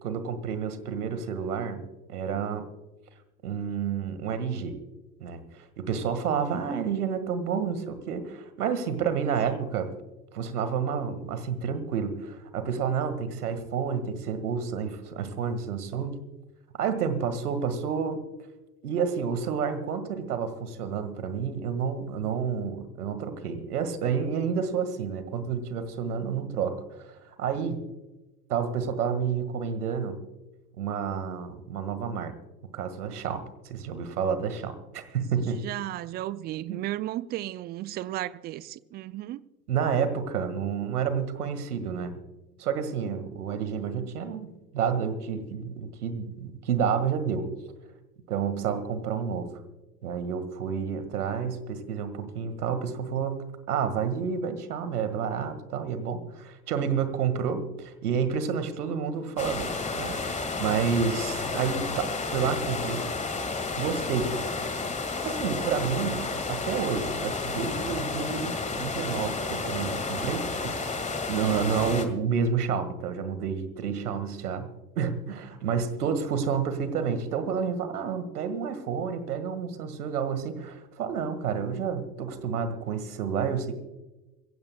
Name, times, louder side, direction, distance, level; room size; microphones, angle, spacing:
voice 1, 0.0-2.7 3.4-4.8 5.2-9.9 10.3-16.2 16.7-18.2 18.8-27.8 28.5-30.2 30.8-32.3 32.7-35.6 36.7-36.8 39.7-42.1 42.6-47.5 48.3-49.5 50.0-63.1 63.8-64.4 65.2-70.8 71.3-74.7 75.0-83.8, right 6 dB, 70° right, 1.9 m, -30 dB
voice 2, 35.5-39.4 76.0-76.1, right 14 dB, 25° right, 0.4 m, -34 dB
sound 1, 59.4-72.1, left 3 dB, 15° left, 1.9 m, -31 dB
25.5 x 16.0 x 2.3 m
figure-of-eight pair, 75°, 46 cm